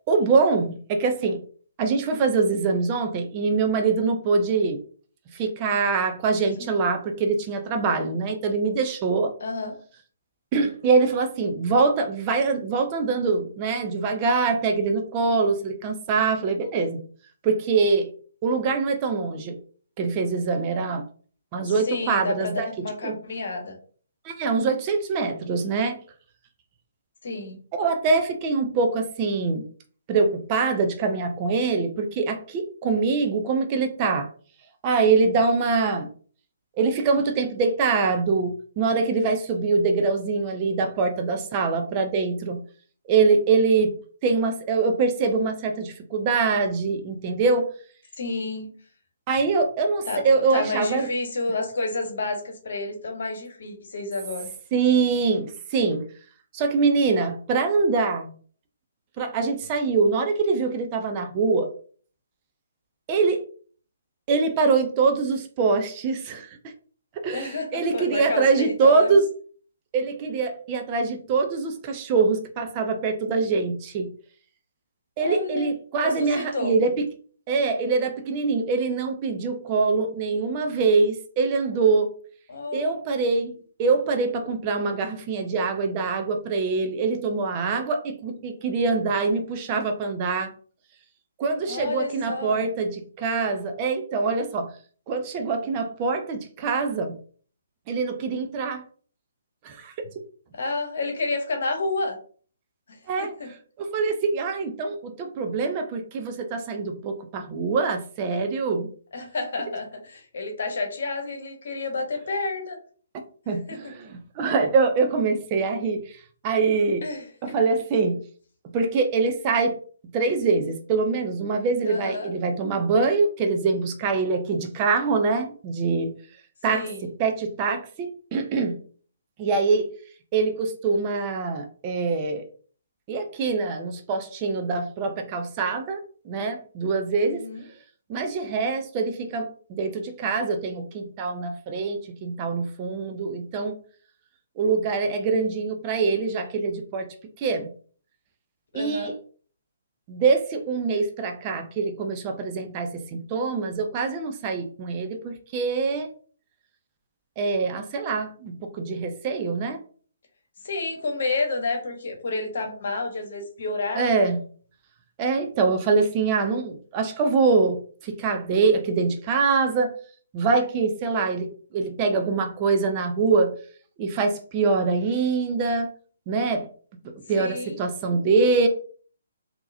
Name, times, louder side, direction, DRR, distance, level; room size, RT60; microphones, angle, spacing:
voice 1, 0.1-1.4 1.8-4.8 5.3-9.3 10.5-17.0 17.4-18.1 18.4-19.6 20.0-21.0 21.5-23.1 24.2-26.0 27.7-29.7 30.1-34.3 34.8-36.1 36.8-42.6 43.1-43.9 44.2-47.7 49.3-51.1 54.7-56.0 56.5-58.3 59.2-61.7 63.1-63.4 64.3-66.7 67.2-69.3 69.9-74.1 75.2-77.1 77.5-82.1 82.7-83.5 83.8-90.5 91.4-94.7 95.1-97.2 97.9-98.8 99.6-100.1 103.1-103.3 103.8-108.9 113.5-116.2 116.4-117.1 117.4-118.2 118.7-119.8 120.1-126.1 126.6-128.8 129.4-129.9 130.3-132.4 133.1-137.4 138.1-143.7 144.6-147.1 147.4-147.7 148.7-149.1 150.1-156.1 157.4-159.8 164.0-164.4 165.2-169.9 170.3-171.5 171.7-173.5 174.0-175.9 176.3-176.7 177.3-178.7, right 4 dB, 30° right, 5 dB, 0.5 m, -24 dB
voice 2, 9.4-9.7 21.6-23.8 27.2-27.6 48.2-48.7 50.0-50.2 50.5-54.5 67.3-69.2 75.2-75.7 76.0-76.7 82.5-82.9 91.7-92.7 100.5-102.2 102.9-103.5 109.1-112.8 113.7-113.9 117.0-117.5 121.9-122.3 126.7-127.1 137.2-137.6 148.7-149.1 160.6-164.3 177.3-177.8, left 3 dB, 55° left, 4 dB, 1.1 m, -30 dB
3.7 x 2.9 x 2.6 m, 0.43 s
figure-of-eight pair, 135°, 0 cm